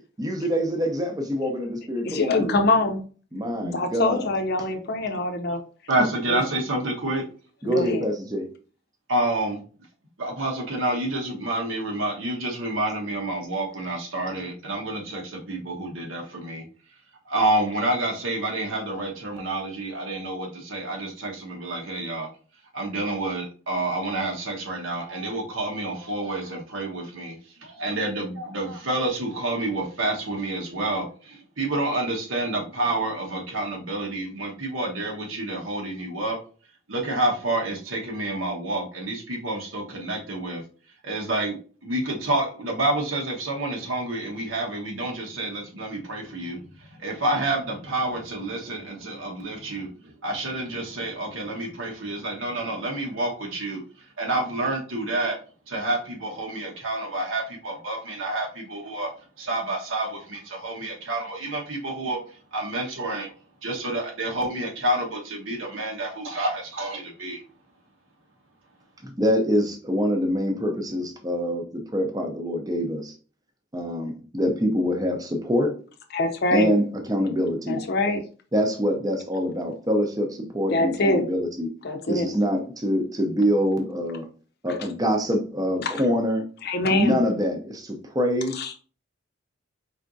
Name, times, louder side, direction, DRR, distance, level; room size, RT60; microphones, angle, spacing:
voice 1, 0.2-2.5 3.3-4.3 7.6-8.5 69.0-73.1 73.7-75.7 76.5-77.8 78.5-81.7 82.1-84.3 84.6-86.5 86.9-88.6, equal, 20° right, 4 dB, 0.7 m, -25 dB
voice 2, 2.0-3.0 3.6-5.6 6.3-6.4 7.7-8.1 76.1-76.7 77.7-78.2 80.7-81.2 81.8-82.3 85.8-86.0 86.6-87.2 88.5-88.7, left 2 dB, 50° left, 5 dB, 0.6 m, -24 dB
voice 3, 5.9-7.2 9.1-9.6 10.2-16.6 17.2-22.3 22.7-36.4 36.9-40.6 41.0-46.6 46.9-53.8 54.2-55.4 55.7-59.1 59.4-62.2 62.5-63.3 63.6-67.4, right 2 dB, 80° right, 0 dB, 1.2 m, -28 dB
4.6 x 3.6 x 2.6 m, 0.39 s
head